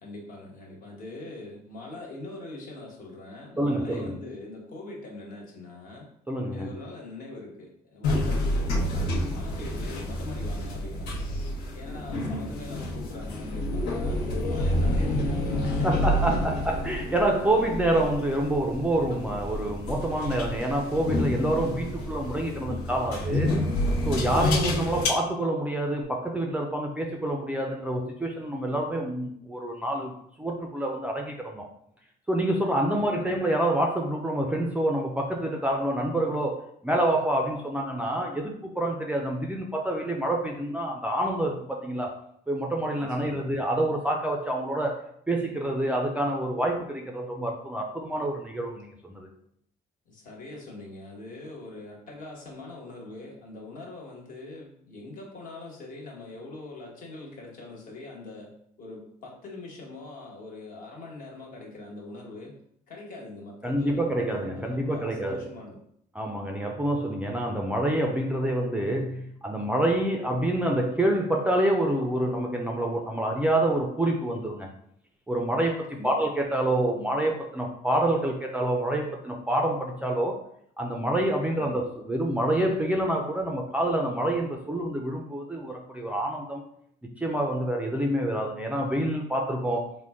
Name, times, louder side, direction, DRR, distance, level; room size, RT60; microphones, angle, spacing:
voice 1, 0.0-6.1 6.5-11.3 11.7-16.6 24.5-24.8 32.9-33.4 42.9-43.6 50.1-65.8 70.2-70.4 76.0-76.2 81.5-81.8, left 2 dB, 55° left, -2 dB, 1.2 m, -43 dB
voice 2, 3.6-4.2 6.3-6.7 15.8-23.5 24.1-31.7 32.3-42.2 42.5-49.3 63.6-65.5 66.1-74.7 75.3-80.4 80.8-86.6 87.2-89.9, right 1 dB, 10° right, 1 dB, 0.4 m, -27 dB
sound 1, 8.0-25.1, left 1 dB, 75° left, 1.0 m, -29 dB
3.6 x 2.2 x 3.5 m, 0.68 s
cardioid pair, 110°, 17 cm